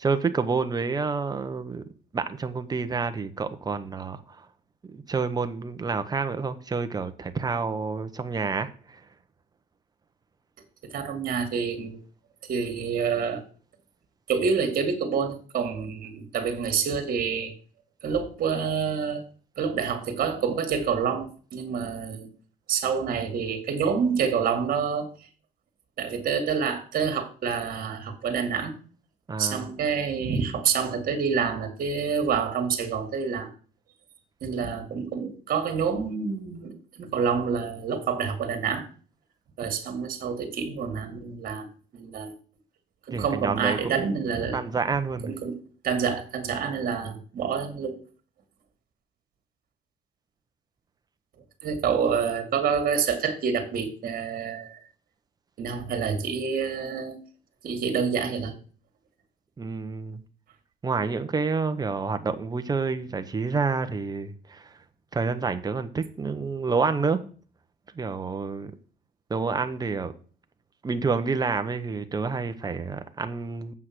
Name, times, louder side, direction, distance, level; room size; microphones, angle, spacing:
voice 1, 0.0-1.8 2.1-4.5 4.9-9.0 29.3-29.6 43.1-44.1 44.5-45.3 59.6-60.2 60.8-64.8 65.1-67.2 67.9-68.7 69.3-70.1 70.8-73.7, right 4 dB, 25° right, 1.0 m, -28 dB
voice 2, 10.9-12.0 12.5-13.4 14.3-17.5 18.0-19.2 19.6-22.3 22.7-25.1 26.0-28.8 29.4-33.5 34.4-38.9 39.6-42.3 43.1-44.6 45.2-48.0 51.6-54.8 55.6-57.2 57.6-58.5, right 6 dB, 55° right, 2.3 m, -27 dB
8.2 x 5.6 x 6.2 m
cardioid pair, 110°, 17 cm